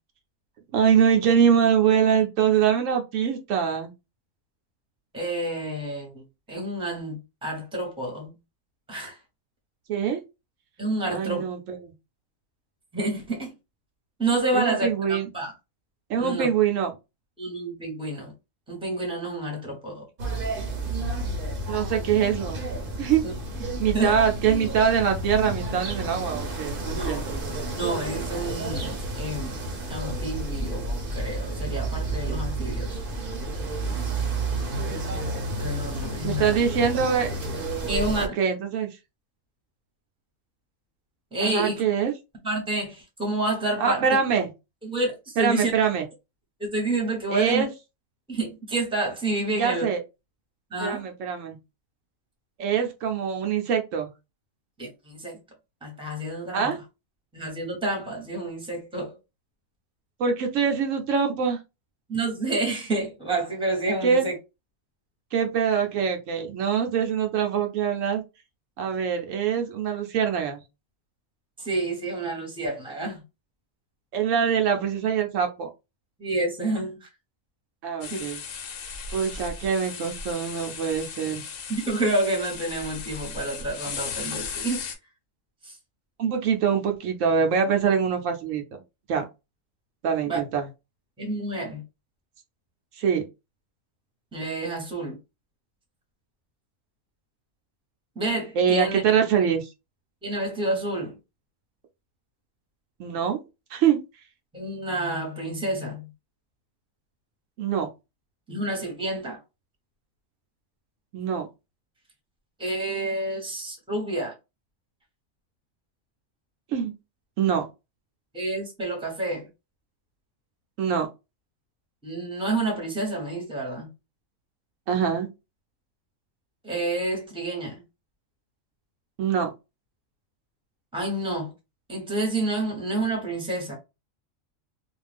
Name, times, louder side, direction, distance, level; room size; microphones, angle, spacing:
voice 1, 0.7-3.9 9.9-10.2 11.1-11.9 14.5-15.2 16.1-16.9 21.7-22.6 23.0-23.2 23.8-27.3 36.2-37.3 37.8-38.9 41.4-42.1 43.8-44.5 45.4-46.0 47.3-47.7 49.6-50.0 50.8-51.6 52.6-54.1 56.5-56.8 60.2-61.6 64.0-64.2 65.3-68.2 68.8-70.6 74.1-75.7 77.8-78.4 79.1-81.4 86.2-88.6 89.1-89.3 90.0-90.6 93.0-93.2 98.6-99.7 103.0-103.4 103.7-104.0 107.6-107.9 111.1-111.5 116.7-116.9 117.4-117.7 120.8-121.1 124.9-125.3 129.2-129.5, right 7 dB, 75° right, 0.9 m, -24 dB
voice 2, 5.1-8.3 8.9-9.2 10.8-11.4 12.9-13.5 14.2-15.5 16.1-16.5 17.4-18.3 18.7-20.1 23.2-23.3 23.9-24.2 26.8-27.2 27.7-29.6 29.9-30.9 31.2-33.0 35.6-36.6 37.9-38.2 41.3-41.8 42.4-44.1 44.8-45.7 46.6-47.6 48.3-49.8 50.7-51.1 54.8-55.4 55.8-56.7 57.3-59.2 62.1-64.3 71.6-73.2 76.2-77.1 78.1-78.2 81.7-84.8 85.6-85.8 90.3-90.4 91.2-91.8 94.3-95.2 98.1-99.0 100.2-101.2 104.5-106.1 108.5-109.4 112.6-114.3 118.3-119.5 122.0-123.9 126.6-127.8 130.9-131.5 131.9-133.8, right 2 dB, 5° right, 0.9 m, -29 dB
bird ambience windier, 20.2-38.3, right 2 dB, 50° right, 0.8 m, -31 dB
sound 1, 78.0-84.9, left 6 dB, 80° left, 1.1 m, -36 dB
2.5 x 2.3 x 3.3 m
omnidirectional pair, 1.4 m